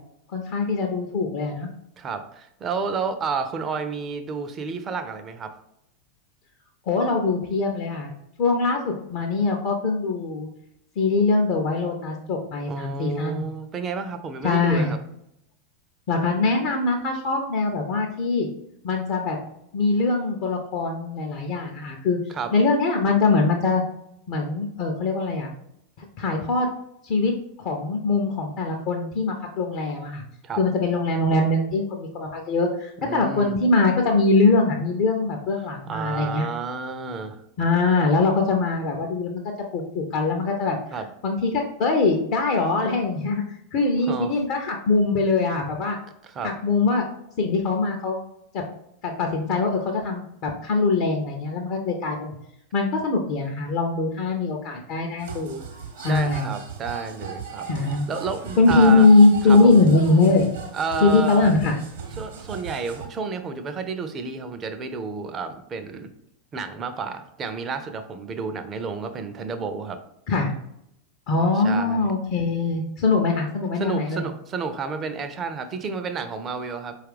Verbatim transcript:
ค่อนข้างที่จะดูถูกเลยอะนะ ครับแล้วแล้วอ่าคุณออยมีดูซีรีส์ฝรั่งอะไรไหมครับโอ้เราดูเพียบเลยค่ะช่วงล่าสุดมานี่เราก็เพิ่งดูซีรีส์เรื่อง The White Lotus จบไปอ๋อสามซีซั่นเป็นไงบ้างครับผมยังไม่ใช่ได้ดูเลยครับหลักแนะนำนะถ้าชอบแนวแบบว่าที่มันจะแบบมีเรื่องตัวละครหลายๆอย่างอะค่ะคือครับในเรื่องเนี้ยมันจะเหมือนมันจะเหมือนเออเขาเรียกว่าอะไรอ่ะถ่ายทอดชีวิตของมุมของแต่ละคนที่มาพักโรงแรมอะค่ะครับคือมันจะเป็นโรงแรมโรงแรมหนึ่งที่คนมีคนมาพักเยอะอืแล้วแต่ละคนที่มมาก็จะมีเรื่องอ่ะมีเรื่องแบบเบื้องหลังอ่มาอะไรเงี้ย าอ่าแล้วเราก็จะมาแบบว่าดูแล้วมันก็จะผูกผูกกันแล้วมันก็จะแบบครับบางทีก็เอ้ยได้เหรออะไรอย่างเงี้ยคืออยู่ดีอ๋อซีรีส์ก็หักมุมไปเลยอ่ะแบบว่าครับหักมุมว่าสิ่งที่เขามาเขาจะตัดสินใจว่าเออเขาจะทำแบบขั้นรุนแรงอะไรเงี้ยแล้วมันก็เลยกลายเป็นมันก็สนุกดีนะคะลองดูถ้ามีโอกาสได้ได้ดูใช่ได้ครับได้เลยครับอ่าแล้วแล้วคุณอ่าพีมีซีครับผมรีส์อื่นไหมเอ่ยเอ่ซีรีส์ฝอ รั่งค่ะส่วนส่วนใหญ่ช่วงนี้ผมจะไม่ค่อยได้ดูซีรีส์ครับผมจะได้ไปดูอ่าเป็นหนังมากกว่าอย่างมีล่าสุดอะผมไปดูหนังในโรงก็เป็น Thunderbolt ครับค่ะอ๋อใช่โอเคสนุกไหมคะสนุกไหมสนุกแนวไหนเอ่ย สนุกสนุกครับมันเป็นแอคชั่นครับจริงๆมันเป็นหนังของ Marvel ครับ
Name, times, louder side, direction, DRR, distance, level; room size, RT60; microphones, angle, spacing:
voice 1, 0.3-1.7 6.9-8.1 8.4-10.5 11.0-13.5 14.4-14.9 16.1-18.5 18.8-19.4 19.7-22.2 22.5-23.8 24.3-25.5 26.0-26.7 27.0-30.2 30.6-36.4 37.6-39.4 39.7-40.8 41.2-46.0 46.4-47.0 47.4-48.2 48.5-48.6 49.0-52.3 52.7-55.6 56.0-56.5 57.7-58.0 58.6-60.5 61.0-61.8 70.3-70.5 71.3-74.3, left 3 dB, 45° left, 2 dB, 0.5 m, -22 dB
voice 2, 2.0-5.6 12.7-15.0 22.3-22.5 30.4-30.6 33.0-33.6 35.9-37.4 40.9-41.1 44.1-44.3 46.2-46.5 56.1-57.7 58.1-59.1 59.4-59.8 60.7-61.5 62.2-66.1 66.5-70.0 71.6-72.1 73.8-77.0, right 5 dB, 25° right, 8 dB, 0.4 m, -31 dB
sound 1, 55.2-63.1, right 6 dB, 60° right, 0.8 m, -37 dB
4.4 x 2.4 x 3.3 m, 0.76 s
figure-of-eight pair, 85°, 0 cm